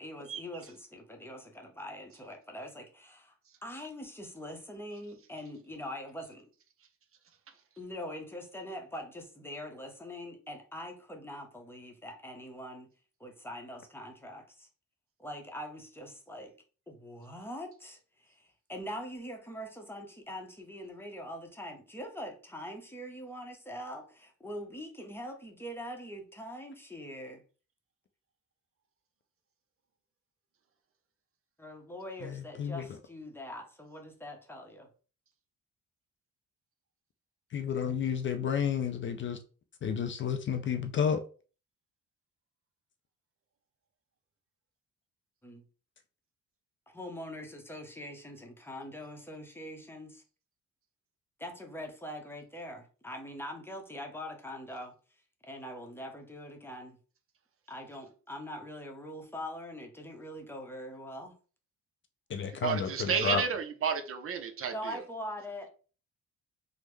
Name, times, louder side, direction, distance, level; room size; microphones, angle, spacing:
voice 1, 0.0-3.4 3.6-6.5 7.8-12.9 13.2-14.7 15.2-16.5 16.9-27.4 31.6-34.9 45.4-45.6 46.9-50.2 51.4-54.9 55.4-57.0 57.7-61.4 64.7-65.7, equal, 10° left, 0.8 m, -43 dB
voice 2, 32.2-32.9 37.5-39.4 39.8-41.2 62.3-63.4, left 7 dB, 40° left, 0.4 m, -31 dB
voice 3, 62.6-65.0, right 6 dB, 45° right, 0.5 m, -32 dB
3.4 x 2.1 x 3.1 m
cardioid pair, 90°, 30 cm